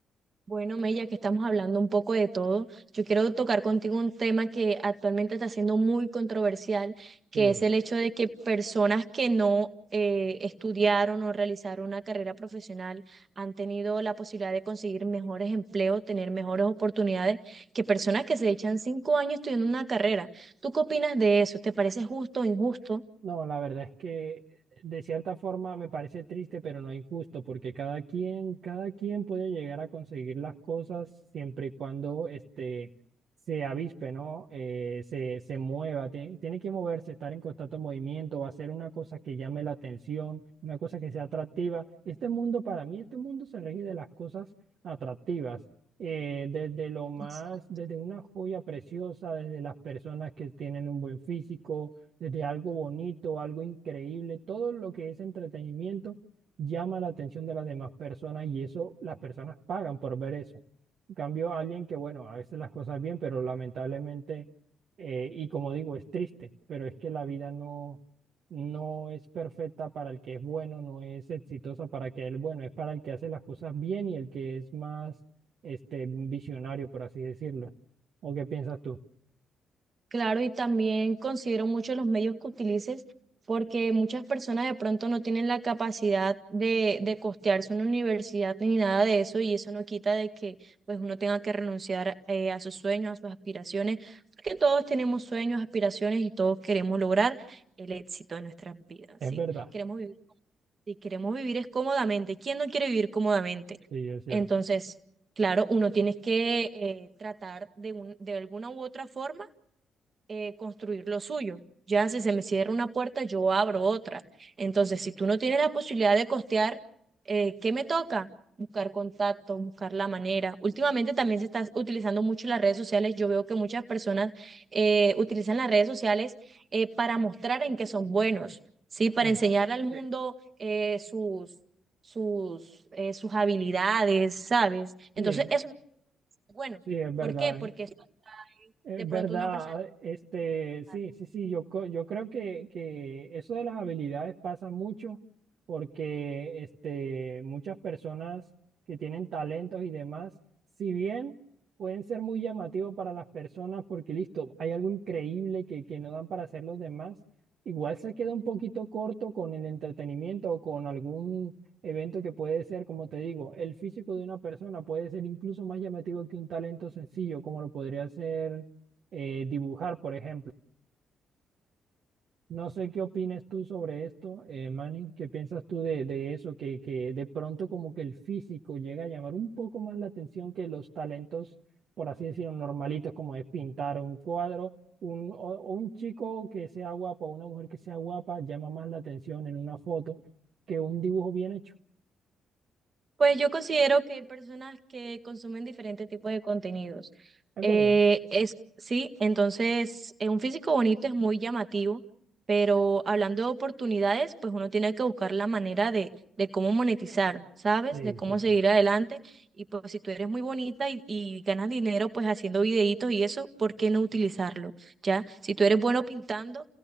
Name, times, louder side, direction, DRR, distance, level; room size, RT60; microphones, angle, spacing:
voice 1, 0.5-23.0 80.1-83.0 83.5-90.6 90.9-94.2 94.4-99.2 99.7-100.1 100.9-103.8 104.3-104.9 105.4-109.5 110.3-111.6 111.9-116.8 117.3-118.3 118.6-126.3 126.7-128.6 128.9-130.3 130.6-131.5 132.2-132.6 132.9-134.9 135.2-135.7 136.6-136.8 137.2-137.9 138.3-138.6 139.0-139.5 193.2-197.1 197.6-198.5 198.8-202.0 202.5-206.1 206.4-216.6, right 4 dB, 45° right, 7 dB, 1.7 m, -28 dB
voice 2, 23.2-24.4 24.7-31.1 31.3-32.9 33.5-44.5 44.8-45.6 46.0-51.9 52.2-56.1 56.6-60.4 61.2-64.4 65.0-68.0 68.5-75.1 75.6-77.7 78.2-79.0 99.2-99.7 103.9-104.4 129.2-129.4 135.2-135.5 136.9-137.7 138.8-145.2 145.7-148.4 148.9-150.3 150.8-151.3 151.8-157.1 157.6-161.6 161.8-168.6 169.1-170.4 172.5-181.5 182.0-184.7 185.0-190.2 190.7-191.6 197.6-198.0 207.9-208.4, right 7 dB, 60° right, 1 dB, 1.0 m, -35 dB
30.0 x 17.0 x 6.9 m, 0.75 s
hypercardioid pair, 45°, 0 cm